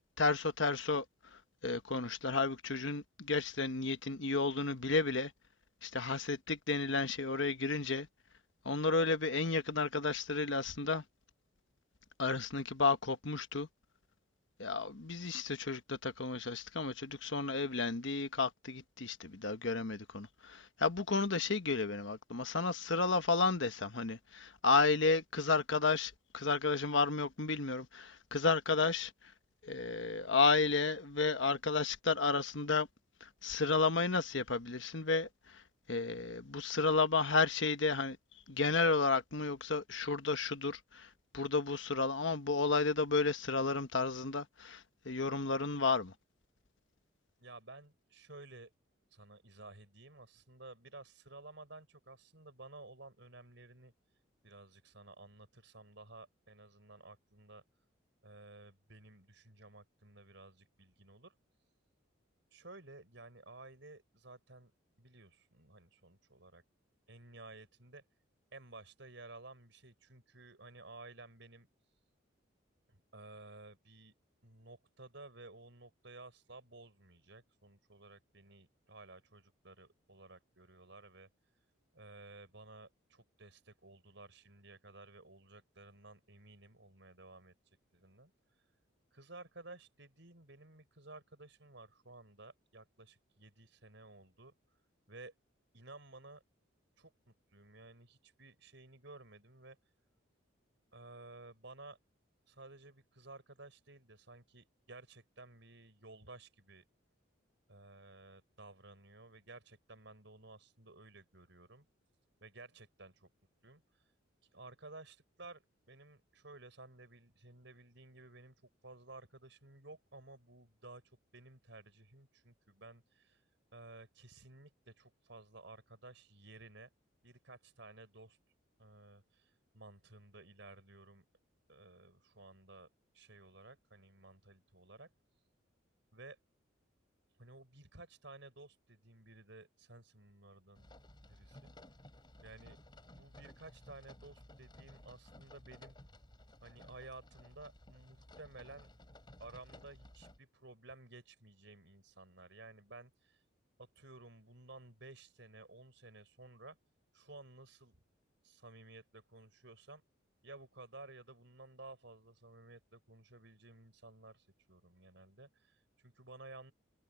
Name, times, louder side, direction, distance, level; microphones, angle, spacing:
voice 1, 0.2-1.0 1.6-5.3 5.8-8.1 8.6-11.0 12.2-13.7 14.6-29.1 29.6-32.9 33.2-35.6 35.9-38.2 38.5-46.1, left 4 dB, 65° left, 1.2 m, -32 dB
voice 2, 47.4-48.7 49.1-53.9 54.4-57.6 58.2-61.3 62.5-64.7 65.0-66.6 67.1-68.0 68.5-71.7 72.9-74.1 74.4-81.3 81.9-87.5 87.9-88.3 89.1-94.5 95.1-95.3 95.7-96.4 97.0-99.8 100.9-102.0 102.5-106.8 107.7-111.9 112.4-113.3 113.6-113.8 114.4-115.6 115.9-118.5 118.8-121.0 121.3-123.4 123.7-126.9 127.2-128.4 128.8-131.2 131.7-132.9 133.1-135.1 136.1-136.4 137.4-140.9 141.3-141.7 142.4-142.8 143.2-145.9 146.6-148.9 149.4-153.4 153.8-156.8 157.1-158.0 158.4-160.0 160.4-166.7, right 2 dB, 65° right, 6.3 m, -55 dB
sound 1, 140.8-150.4, left 1 dB, 25° left, 5.3 m, -57 dB
head